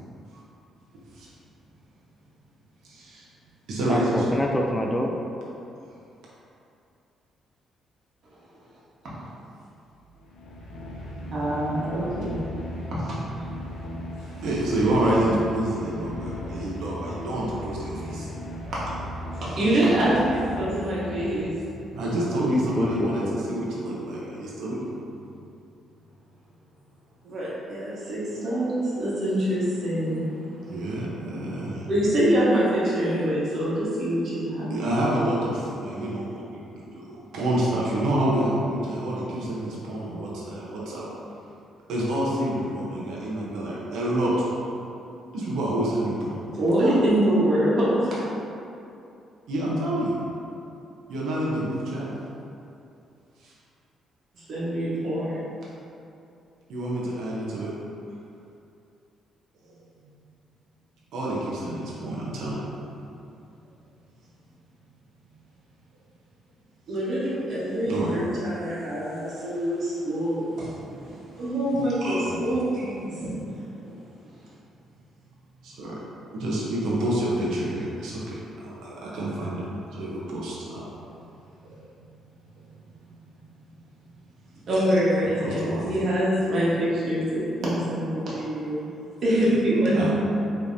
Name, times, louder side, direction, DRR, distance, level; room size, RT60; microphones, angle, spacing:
voice 1, 2.8-3.2 3.7-4.3 14.2-18.3 21.9-24.8 30.7-31.9 34.7-41.0 41.9-44.3 45.3-46.4 46.8-46.9 49.5-50.2 51.1-52.1 53.4-53.5 56.7-57.7 61.1-62.6 67.9-68.1 72.3-72.4 75.6-75.9 76.3-81.0 81.6-81.8 85.4-85.9 89.8-90.1, right 1 dB, 80° right, -5 dB, 0.9 m, -28 dB
voice 2, 3.9-5.2 22.5-23.4, left 1 dB, 10° left, 1 dB, 0.3 m, -26 dB
sound 1, 10.2-21.9, left 1 dB, 85° left, 0.6 m, -36 dB
voice 3, 11.3-12.5 12.9-13.2 18.7-18.8 19.2-21.5 27.2-30.3 31.9-34.8 46.5-48.2 54.3-55.4 66.9-73.6 73.9-74.0 84.7-88.9 89.2-90.1, right 1 dB, 55° right, -8 dB, 1.5 m, -25 dB
5.1 x 3.3 x 2.7 m, 2.7 s
cardioid pair, 120°, 0 cm